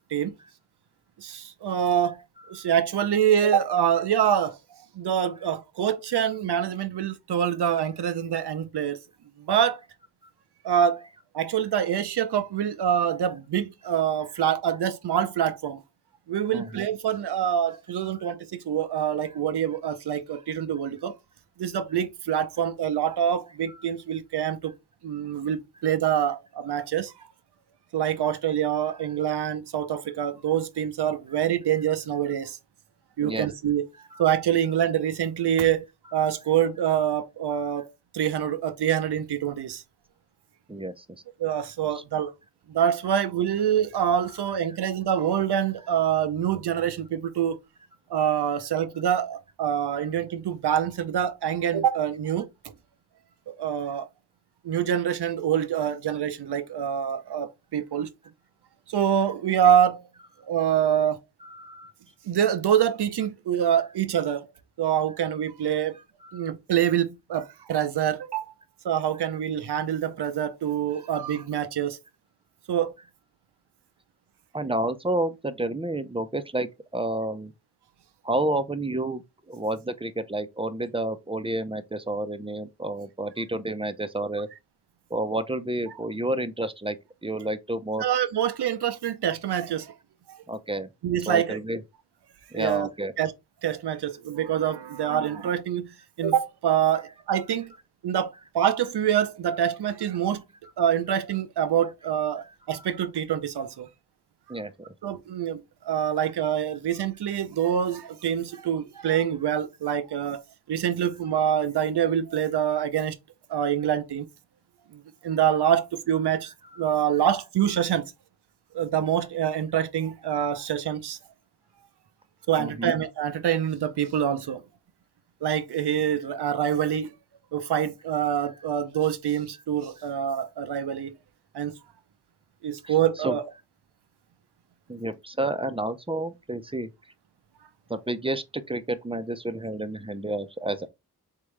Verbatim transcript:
team. S- Uh, so actually, uh, yeah, the uh, coach and management will told the encouraging the young players, but uh, actually the Asia Cup will uh, the big uh, flat uh, the small platform. We will play Mhm. for uh, twenty twenty-six uh, like what do you- uh, like uh, T twenty World Cup. This is the big platform. A lot of big teams will come to um, will play the uh, matches like Australia, England, South Africa. Those teams are very dangerous nowadays. You can Yes. see. So actually, England recently uh, scored uh, uh, three hundred, uh, three hundred in T twenties. Yes. Yes. Uh, so the, that's why we'll also encourage the old and uh, new generation people to uh, select the uh, Indian team to balance the young and uh, new uh, new generation and old uh, generation like uh, uh, people. So we are uh, they, those are teaching uh, each other. So how can we play mm, play with uh, pressure? So how can we handle the pressure to uh, big matches? So And also, the tell me, Lokesh, like, um, how often you watch the cricket? Like only the O D I matches or any uh, T twenty matches, or, uh, or what will be for your interest? Like you like to more? I'm mostly interested in test matches. Okay, It's so it like will be yeah. yeah, Okay, test test matches because of they are interesting. In uh, I think in the past few years, the test match is most uh, interesting about uh, aspect to T twenties also. yes, yes, So, mm, uh, like uh, recently, those teams to playing well. Like uh, recently, uh, the India will play the against uh, England team in the last few match, uh, last few sessions, uh, the most uh, interesting uh, sessions. So mm-hmm. entertainment, entertaining the people also. Like his uh, rivalry to fight uh, uh, those teams to uh, rivalry and score. Uh, So yep, sir, and also please see the biggest cricket matches will held in India as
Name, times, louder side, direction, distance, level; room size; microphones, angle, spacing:
voice 1, 1.2-2.2 2.5-4.6 4.9-9.0 9.4-9.8 10.6-11.1 11.3-15.8 16.3-21.2 21.6-24.7 25.0-27.1 27.9-32.6 33.2-33.8 34.2-35.9 36.1-39.8 41.4-42.3 42.7-47.6 48.1-52.7 53.5-54.1 54.6-58.1 58.9-60.0 60.4-61.2 62.2-64.5 64.8-66.0 66.3-68.5 68.8-72.0 72.7-72.9 88.0-89.9 90.3-90.4 91.0-91.6 92.5-92.9 93.2-93.3 93.6-95.9 96.2-97.7 98.0-100.4 100.8-103.9 105.0-110.4 110.7-113.2 113.5-114.3 114.9-118.1 118.7-121.2 122.5-124.6 125.4-127.1 127.5-131.2 131.5-131.8 132.6-133.4, right 9 dB, 80° right, 0.7 m, -25 dB
voice 2, 40.7-41.0 41.9-42.0 61.5-61.9 66.2-66.4 74.5-77.5 78.2-84.5 85.1-88.0 90.5-90.9 91.3-91.8 92.5-93.1 104.5-104.7 122.6-122.9 132.8-133.4 134.9-136.9 137.9-140.9, right 1 dB, 15° right, 0.6 m, -30 dB
3.7 x 3.5 x 3.2 m
cardioid pair, 50°, 40 cm